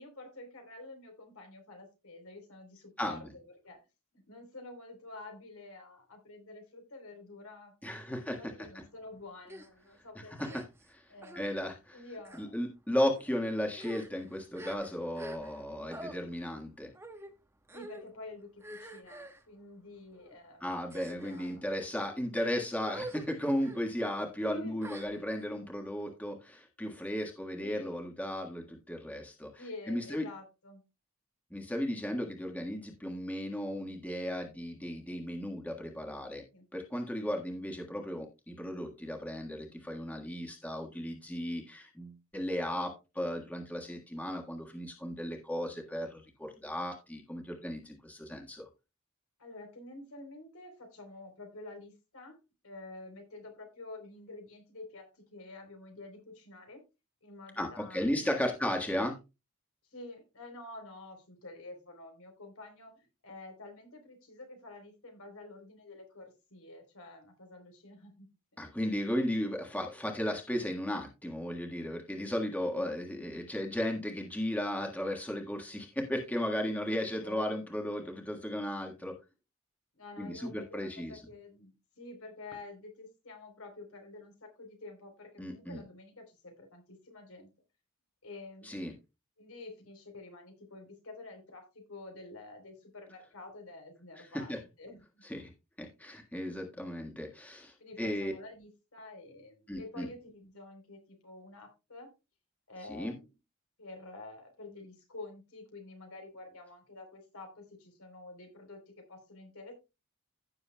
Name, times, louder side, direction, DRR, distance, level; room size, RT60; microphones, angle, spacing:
voice 1, 0.0-3.8 4.1-10.6 11.1-11.6 11.9-12.6 17.7-20.8 21.1-21.8 24.4-25.0 27.6-28.0 29.6-30.8 36.5-36.7 49.4-52.4 52.6-56.8 57.2-58.6 59.9-68.3 72.7-72.9 77.2-77.6 80.0-87.5 88.2-89.0 89.4-95.0 97.0-97.2 97.8-102.1 102.7-103.2 103.8-108.8 109.1-109.7, left 2 dB, 85° left, 3 dB, 3.7 m, -49 dB
voice 2, 3.0-3.3 7.8-8.7 10.4-10.6 11.3-12.0 12.3-16.9 20.6-29.5 29.9-30.3 31.5-36.4 36.7-48.7 57.6-59.2 68.6-79.2 80.2-81.2 85.4-85.8 88.6-88.9 94.3-94.6 95.2-95.5 95.8-98.3 99.7-100.1 102.9-103.1, equal, 5° left, 1 dB, 1.5 m, -35 dB
sound 1, 9.5-9.7 10.4-10.9 11.2-11.5 12.2-12.5 13.2-13.3 13.7-15.6 15.9-16.2 17.0-17.3 17.7-18.1 18.6-19.4 20.1-20.4 20.8-21.5 22.1-22.4 22.8-23.3 23.6-23.8 24.8-25.5, right 1 dB, 10° right, 1.0 m, -46 dB
15.5 x 6.8 x 2.3 m, 0.26 s
head